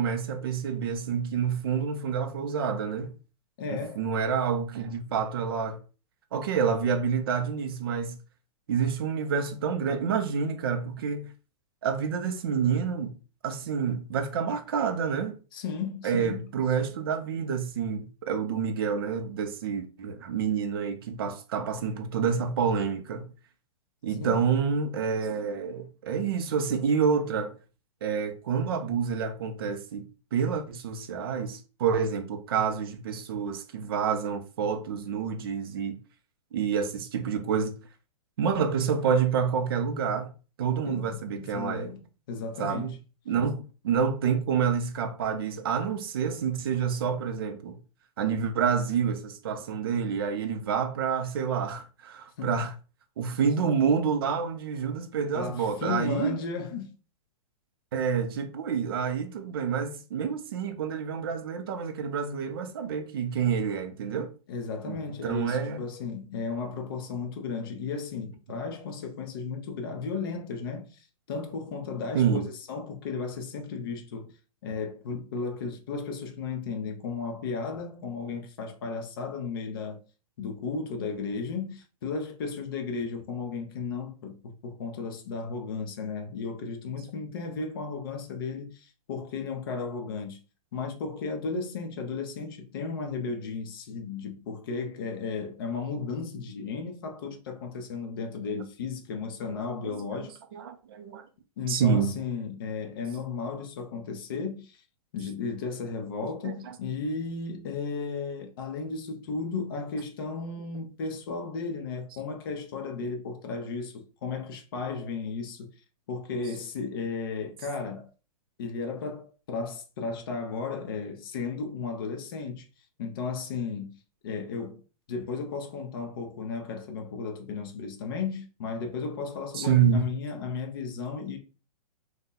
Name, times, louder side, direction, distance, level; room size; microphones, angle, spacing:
voice 1, 0.0-3.1 3.7-5.8 6.3-8.2 8.7-11.3 11.8-13.1 13.4-15.3 16.0-23.3 24.0-27.5 28.0-36.0 36.5-37.8 38.4-40.3 40.6-41.9 42.6-42.9 43.3-47.8 48.2-52.7 53.2-56.4 57.9-64.3 64.9-65.0 65.2-65.8 72.1-72.5 99.5-99.6 99.9-101.2 101.7-102.1 106.4-106.7 129.5-130.1, right 6 dB, 40° right, 0.4 m, -28 dB
voice 2, 3.6-4.1 15.5-16.5 24.1-24.4 40.9-42.0 42.3-43.0 52.4-52.5 55.3-56.9 64.5-74.3 74.6-80.0 80.4-90.4 90.7-100.3 101.6-104.8 105.1-115.7 116.1-118.1 118.6-122.7 123.0-124.0 124.2-124.8 125.1-131.4, left 4 dB, 35° left, 0.5 m, -34 dB
2.7 x 2.1 x 3.6 m
hypercardioid pair, 175°, 19 cm